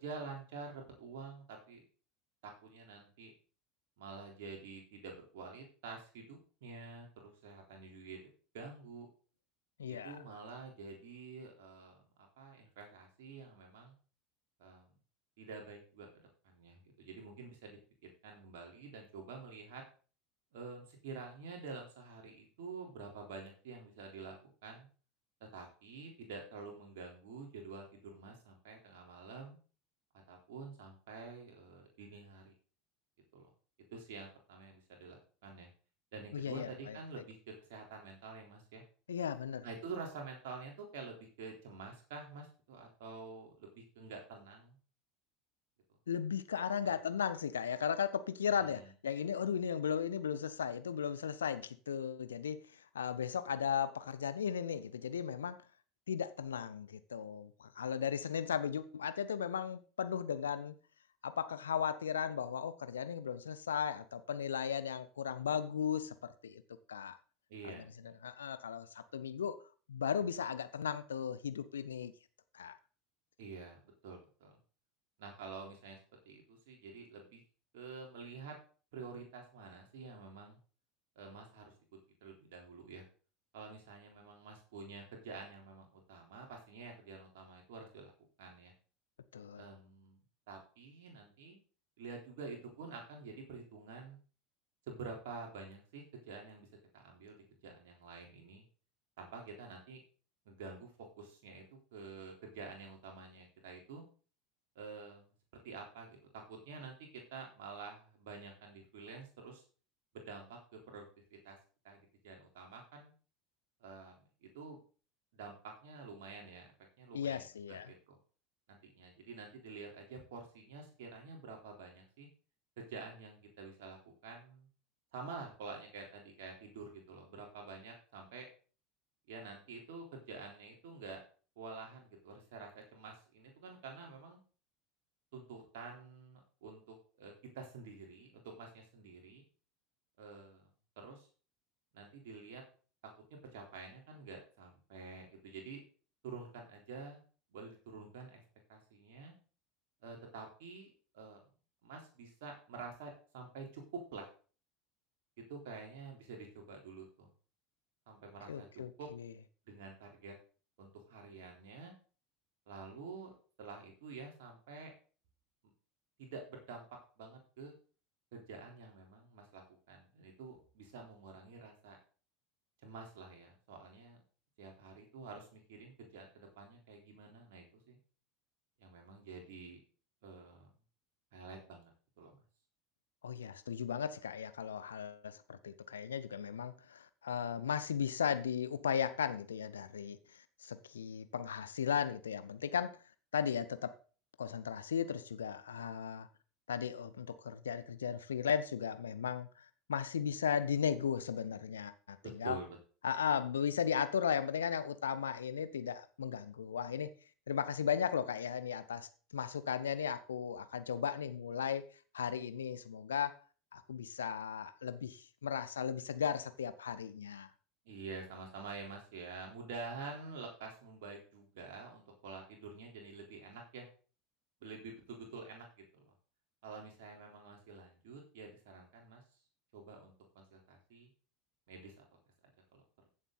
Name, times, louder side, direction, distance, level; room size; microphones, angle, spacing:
voice 1, 0.0-1.8 2.4-3.3 4.0-8.2 8.5-9.1 9.9-12.0 12.4-13.9 14.6-15.0 15.4-17.8 18.2-19.8 20.5-24.9 25.5-29.6 30.3-32.5 33.3-33.5 33.9-35.7 36.1-38.8 39.6-44.8 46.8-47.0 48.5-48.9 67.5-67.9 73.4-74.6 75.2-76.0 76.3-77.4 77.7-78.6 78.9-80.6 81.2-81.7 82.2-83.0 83.5-88.1 88.4-88.7 89.6-91.6 92.0-94.2 94.9-96.7 96.9-98.6 99.2-100.0 100.5-100.9 101.2-101.6 101.9-104.0 104.8-105.3 105.6-109.6 110.1-111.0 111.3-111.6 111.8-113.1 113.8-114.8 115.3-118.2 118.7-122.3 122.8-124.7 125.1-128.5 129.3-131.2 131.6-134.4 135.3-139.5 140.2-140.7 141.0-141.3 141.9-142.6 143.5-145.8 146.2-147.2 147.5-148.4 148.7-149.3 150.0-151.4 151.8-154.3 155.4-157.3 158.1-158.7 159.0-159.1 159.7-160.3 160.8-161.9 162.7-164.9 166.2-166.8 167.2-167.7 168.3-172.0 172.8-174.2 174.6-178.0 178.8-179.8 180.2-180.7 181.3-181.9 182.2-182.4 202.2-202.8 217.9-223.9 224.6-225.7 225.9-226.1 226.6-229.2 229.7-231.1 231.7-232.0 232.4-233.1, right 4 dB, 60° right, 3.6 m, -48 dB
voice 2, 9.8-10.2 36.3-37.0 39.1-39.6 46.1-52.6 52.9-55.6 56.1-60.7 61.2-66.6 66.9-67.2 67.6-67.8 68.2-69.6 69.9-72.1 72.5-72.8 89.3-89.6 117.1-117.9 158.5-159.3 183.2-190.2 190.6-193.0 193.3-193.9 194.4-196.3 196.7-202.6 203.0-207.1 207.5-211.9 212.1-213.4 213.7-217.5, left 8 dB, 75° left, 0.7 m, -36 dB
15.0 x 7.3 x 4.0 m
figure-of-eight pair, 70°, 0 cm